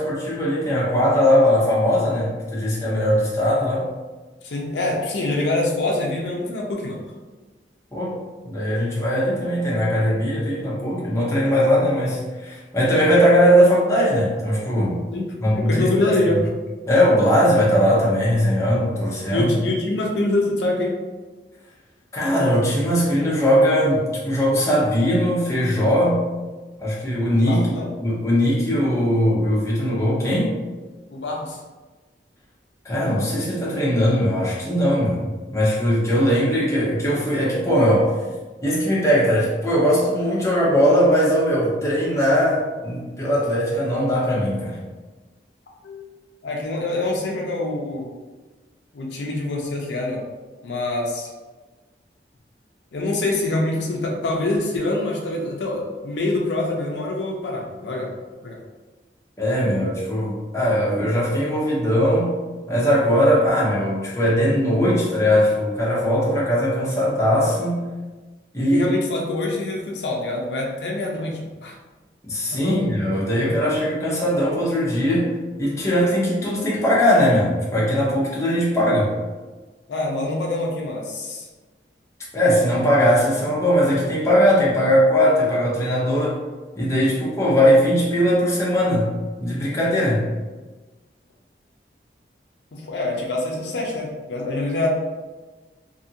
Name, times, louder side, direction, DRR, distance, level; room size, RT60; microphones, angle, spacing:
voice 1, 0.0-3.9 7.9-8.2 8.4-15.0 15.4-16.1 16.9-19.5 22.1-26.3 26.8-30.5 32.8-38.1 38.6-44.8 59.4-62.3 62.7-67.9 68.5-68.9 72.2-79.1 82.3-86.4 86.8-89.1 89.4-90.2, equal, 15° left, -7 dB, 0.7 m, -20 dB
voice 2, 4.4-7.0 15.1-16.4 19.3-21.0 27.5-27.9 31.1-31.6 45.8-46.1 46.4-48.1 48.9-50.2 50.6-51.3 52.9-58.1 58.4-58.6 68.6-71.7 72.5-72.8 73.3-73.7 79.9-81.5 92.7-94.9, left 2 dB, 80° left, -1 dB, 0.5 m, -25 dB
2.7 x 2.5 x 2.7 m, 1.3 s
head